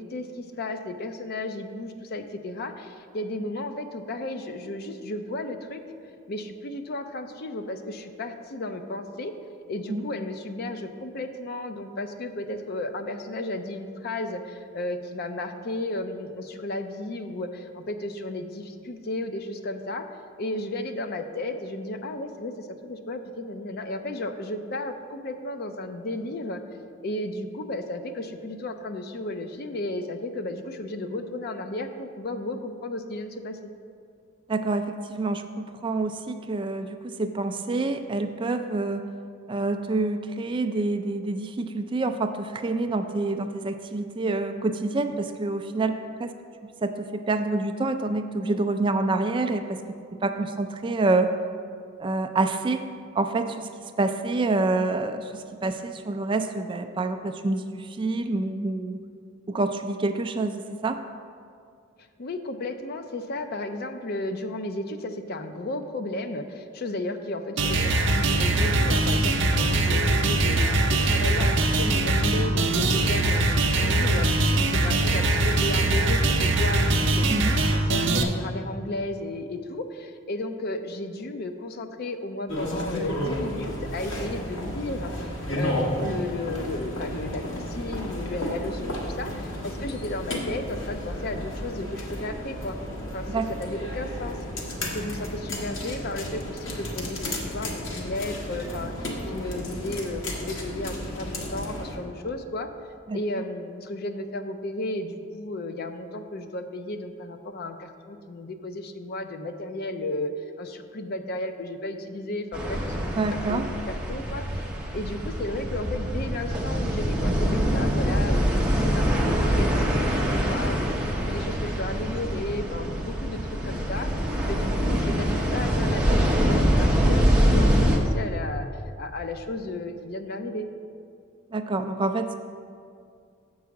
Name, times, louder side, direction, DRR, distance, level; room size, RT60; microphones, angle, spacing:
voice 1, 0.0-5.8 6.3-9.4 9.7-20.1 20.4-26.6 27.0-33.6 62.0-77.3 77.7-85.3 85.5-92.8 93.1-94.4 94.8-102.7 103.1-123.4 123.6-124.1 124.5-128.7 129.0-130.7, left 2 dB, 50° left, 8 dB, 0.5 m, -34 dB
voice 2, 34.5-39.0 39.5-46.3 46.8-49.8 50.2-51.3 52.0-52.9 53.2-53.7 54.0-59.0 59.5-61.0 77.3-77.6 93.3-93.5 103.1-103.2 113.1-113.7 131.5-132.3, right 3 dB, 25° right, 8 dB, 0.3 m, -27 dB
sound 1, 67.6-78.2, right 2 dB, 65° right, 0.6 m, -22 dB
sound 2, 82.5-102.0, left 1 dB, 90° left, 1.3 m, -33 dB
sound 3, 112.5-128.0, equal, 5° right, 0.8 m, -24 dB
7.3 x 4.7 x 7.0 m, 2.3 s
head